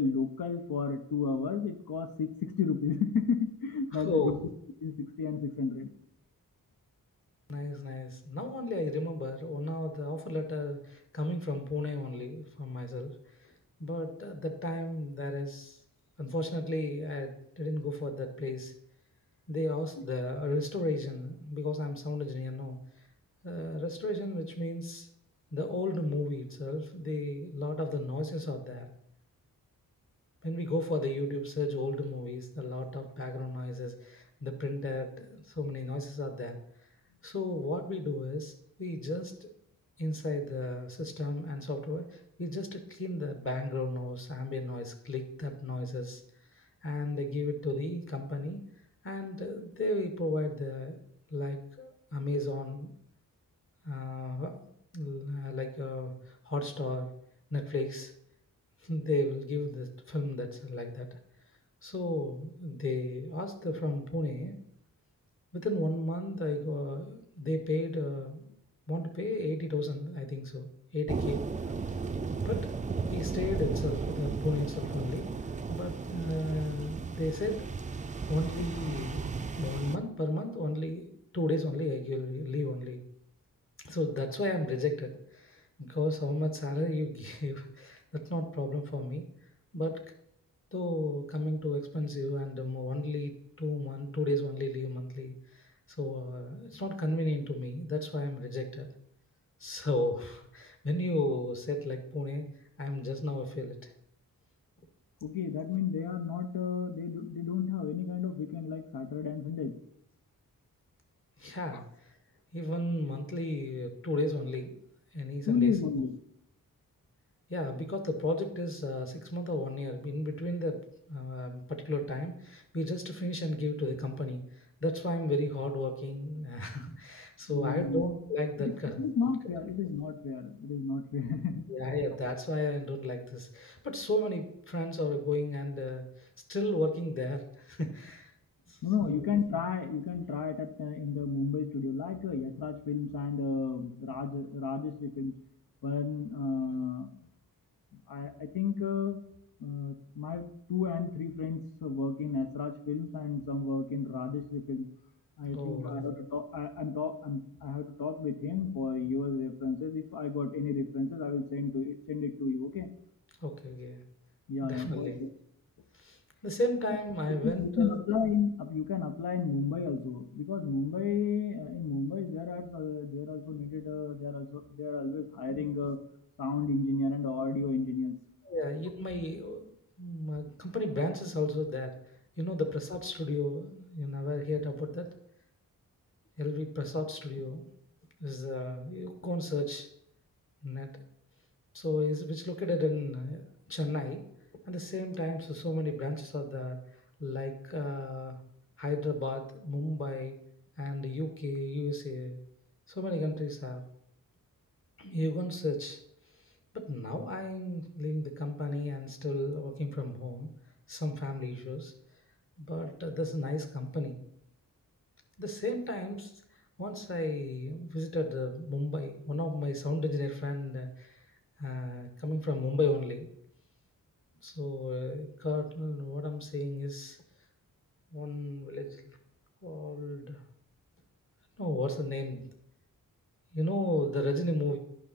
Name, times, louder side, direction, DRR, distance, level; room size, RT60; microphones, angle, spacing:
voice 1, 0.0-4.3 4.8-5.9 105.2-109.7 115.5-116.2 127.5-128.1 128.6-131.9 138.8-145.3 145.8-147.1 147.9-149.2 149.6-154.9 155.4-162.9 164.5-165.3 167.4-176.0 176.4-178.2, left 5 dB, 90° left, 9 dB, 0.8 m, -32 dB
voice 2, 3.9-4.4 7.5-13.1 13.4-13.5 13.8-15.8 16.2-18.7 19.5-22.8 23.4-25.1 25.5-28.9 30.4-36.6 37.2-38.5 38.8-39.5 40.0-46.2 46.6-48.6 49.0-51.0 51.3-52.9 53.8-57.1 57.5-58.1 58.8-61.1 61.8-64.6 65.5-68.6 68.9-70.7 70.9-72.0 72.4-72.7 73.1-75.3 75.7-77.7 78.3-79.3 79.6-83.0 83.8-89.3 89.7-90.0 90.7-95.6 96.0-98.9 99.6-102.5 102.8-103.8 111.4-111.8 112.5-114.8 115.1-115.7 117.5-129.0 131.7-138.3 138.7-139.2 155.5-156.1 163.4-164.0 164.6-165.2 166.0-168.0 175.5-175.6 178.5-179.7 180.0-182.0 182.4-185.2 186.4-187.6 188.2-189.9 190.6-191.0 191.7-194.2 194.6-196.8 197.2-198.4 198.8-200.4 200.8-202.4 202.9-203.8 205.0-206.0 206.7-210.5 210.9-211.9 212.6-214.2 215.4-216.3 216.8-221.2 221.6-223.3 224.4-227.2 228.1-229.2 229.6-230.4 231.6-232.5 233.5-234.8, left 1 dB, 35° left, 6 dB, 1.2 m, -34 dB
sound 1, 71.1-80.0, right 4 dB, 25° right, 0.3 m, -35 dB
10.0 x 5.8 x 4.2 m, 0.73 s
wide cardioid pair, 150°, 35 cm